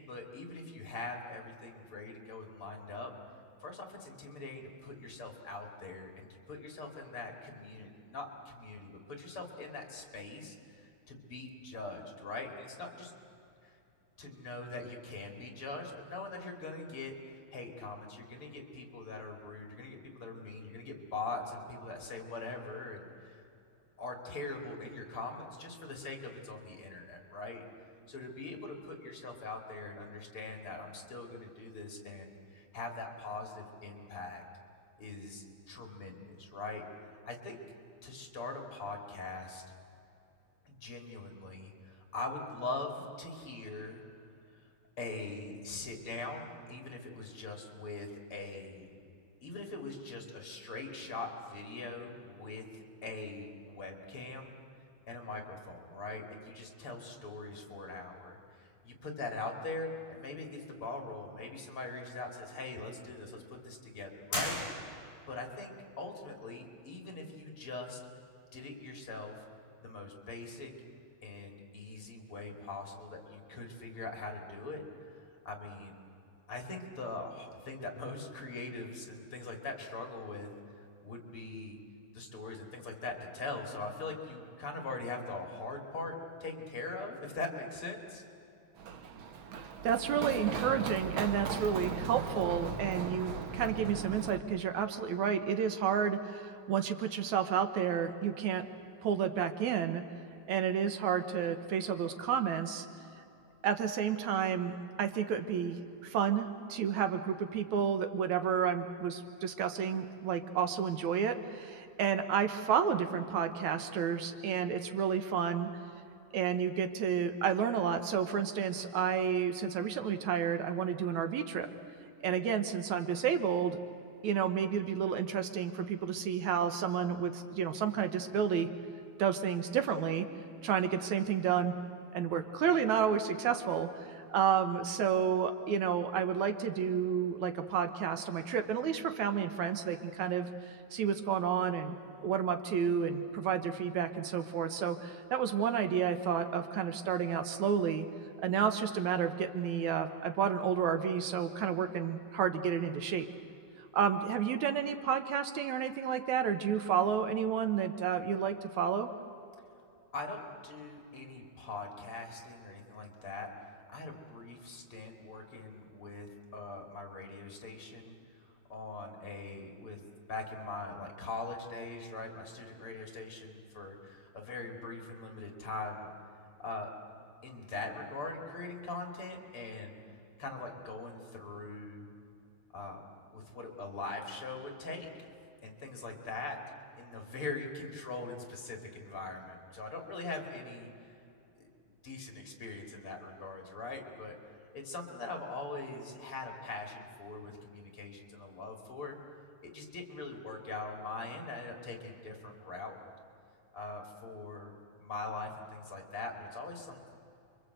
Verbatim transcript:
But even if you have everything ready to go and lined up, first off, it's intimidating to put yourself out there and to put yourself in that community, not community, but put yourself in that space to be judged, right? And it's not just to know that you can be judged, but knowing that you're gonna get hate comments, you're gonna get people that are rude, you're gonna get people that are mean, you're gonna get bots and people that say whatever and are terrible in your comments just for the sake of it's on the internet, right? So to be able to put yourself out there and understand that I'm still gonna do this and have that positive impact is tremendous, right? I think to start a podcast genuinely, I would love to hear a sit down, even if it was just with a, even if it was just a straight shot video with a webcam and a microphone, right? And you just tell stories for an hour. You put that out there and maybe it gets the ball rolling. Maybe somebody reaches out and says, hey, let's do this, let's put this together, right? But I think ultimately, even if you just did it yourself, the most basic and easy way possible that you could figure out how to do it, I mean, I think the thing that most creatives and things like that struggle with would be the stories and things like that to tell. So I feel like you kind of already have the hard part taken care of, if that makes sense. That's really encouraging and that's really helpful, and you kind of gave me some insight because you're absolutely right. It is hard once you put yourself out there, you can't pull that back in, and it is hard to face all those comments. At the same time, I think it would be fun to have a group of people that whatever I was discussing, like also enjoy it. And I follow different podcasters and it's really fun. And you get to, I learn a lot. So for instance, I, since I recently retired, I want to do an R V trip. And again, since I'm disabled, you know, maybe it'd be a little interesting for people to see how someone with, you know, some kind of disability does things differently, trying to get the same thing done. And we're clearly not always successful. Um, so, you know, I would like to do like a podcast on my trip, and at least for family and friends, so they can kind of see what's going on and what I'm up to and provide their feedback and so forth. So that was one idea I thought of, kind of starting out slowly. And now it's just a matter of getting the, uh, I bought an older R V, so kind of working hard to get it into shape. Um, have you done any podcasting or anything like that? Or do you follow anyone that uh, you like to follow? I don't do any podcasting or anything like that. I had a brief stint working with uh, my radio station on a, with back in my like college days, right? My student radio station for a very brief and limited time uh, in that regard, creating content and kind of like going through uh, with what a live show would take and things like that in a very controlled and specific environment. So I don't really have any decent experience in that regards, right? But it's something that I've always had a passion for with communications and a love for. It just didn't really work out on my end. I ended up taking a different route uh, for my life and things like that, but it's always something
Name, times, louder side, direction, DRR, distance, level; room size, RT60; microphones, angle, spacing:
voice 1, 0.0-3.1 3.6-13.1 13.6-13.7 14.2-23.4 24.0-27.6 28.1-34.4 35.0-37.6 38.0-39.6 40.7-44.0 44.5-44.6 45.0-49.0 49.4-54.5 55.1-64.6 65.3-68.0 68.5-69.5 69.8-70.7 71.2-75.2 75.5-76.0 76.5-80.5 80.8-81.8 82.1-88.2 160.1-170.0 170.3-176.1 176.6-176.9 177.4-180.0 180.4-182.1 182.7-183.0 183.3-185.1 185.6-186.6 187.0-191.1 191.6-191.7 192.0-194.4 194.7-199.2 199.6-203.0 203.7-204.7 205.0-207.2, left 3 dB, 45° left, 3 dB, 3.3 m, -42 dB
sound 1, 64.3-65.3, left 1 dB, 30° left, 6.4 m, -36 dB
Run, 88.8-94.4, right 6 dB, 55° right, 1.5 m, -38 dB
voice 2, 89.8-98.6 99.0-100.0 100.5-102.9 103.6-115.7 116.3-121.7 122.2-123.8 124.2-128.7 129.2-130.3 130.6-131.7 132.1-141.9 142.2-148.1 148.4-153.3 153.9-159.1, right 8 dB, 75° right, 9 dB, 2.5 m, -31 dB
28.5 x 24.0 x 8.0 m, 2.8 s
omnidirectional pair, 3.4 m